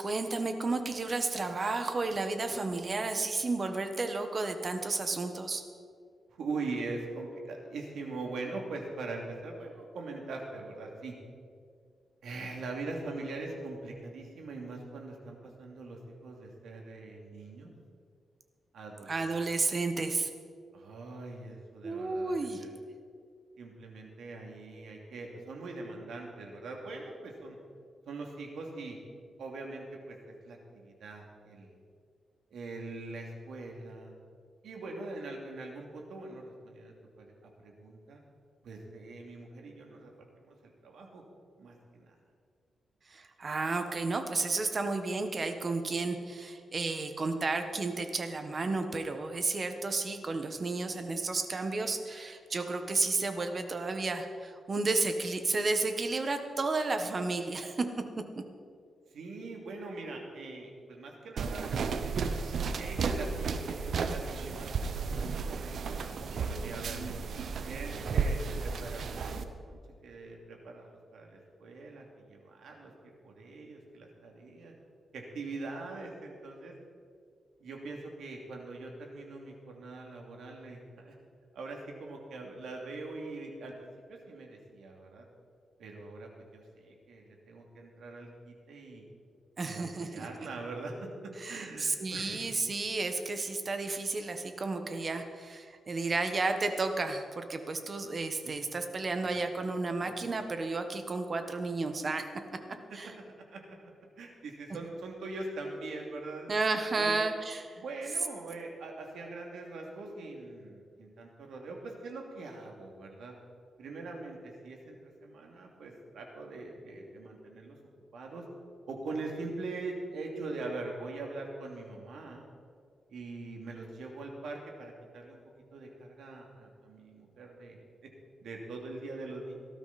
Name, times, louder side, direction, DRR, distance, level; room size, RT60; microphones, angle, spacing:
voice 1, 0.0-5.6 19.1-20.3 21.8-22.6 43.1-57.9 89.6-90.3 91.4-102.3 102.9-103.1 106.5-107.8, right 3 dB, 35° right, 7 dB, 1.3 m, -32 dB
voice 2, 6.3-11.1 12.2-17.7 18.7-19.2 20.7-22.7 23.6-27.6 28.1-29.0 29.4-31.7 32.5-34.1 34.6-38.2 38.6-40.1 40.4-41.2 41.6-42.1 57.5-57.6 59.1-62.3 62.8-67.0 67.6-74.7 75.1-76.7 77.6-81.2 81.5-85.3 85.8-89.0 89.6-91.1 91.5-92.4 98.4-98.5 99.9-100.2 103.5-103.9 104.2-106.5 106.9-107.2 107.8-113.3 113.8-117.8 118.1-118.4 118.9-122.5 123.1-125.4 125.7-127.8 128.4-129.6, right 3 dB, 85° right, 0 dB, 2.7 m, -42 dB
sound 1, 61.4-69.4, right 5 dB, 65° right, 0.9 m, -33 dB
18.5 x 13.0 x 4.2 m, 2.2 s
wide cardioid pair, 120°, 0 cm